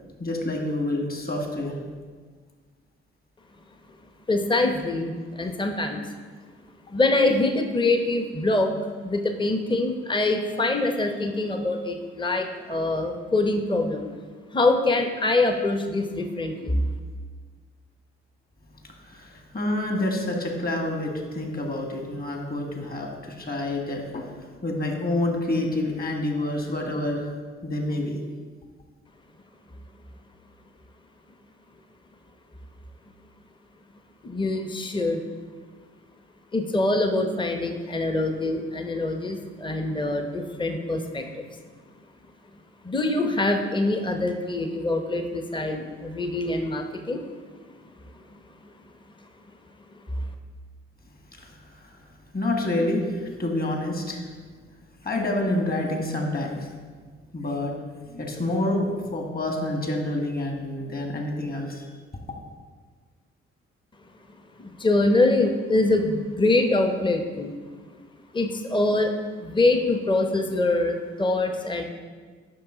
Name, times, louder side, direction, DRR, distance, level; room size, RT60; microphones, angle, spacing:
voice 1, 0.2-1.8 19.0-24.4 24.6-27.3 27.6-28.2 51.4-51.5 51.8-51.9 52.3-54.3 55.0-56.7 57.3-57.8 58.1-61.9, left 1 dB, 30° left, 2 dB, 1.7 m, -28 dB
voice 2, 4.3-6.0 6.9-8.7 9.0-14.1 14.5-16.8 34.2-35.2 36.5-41.4 42.8-47.2 50.2-50.3 64.6-67.5 68.3-71.8, left 2 dB, 15° left, 5 dB, 0.8 m, -24 dB
8.5 x 5.9 x 3.8 m, 1.5 s
hypercardioid pair, 40°, 30 cm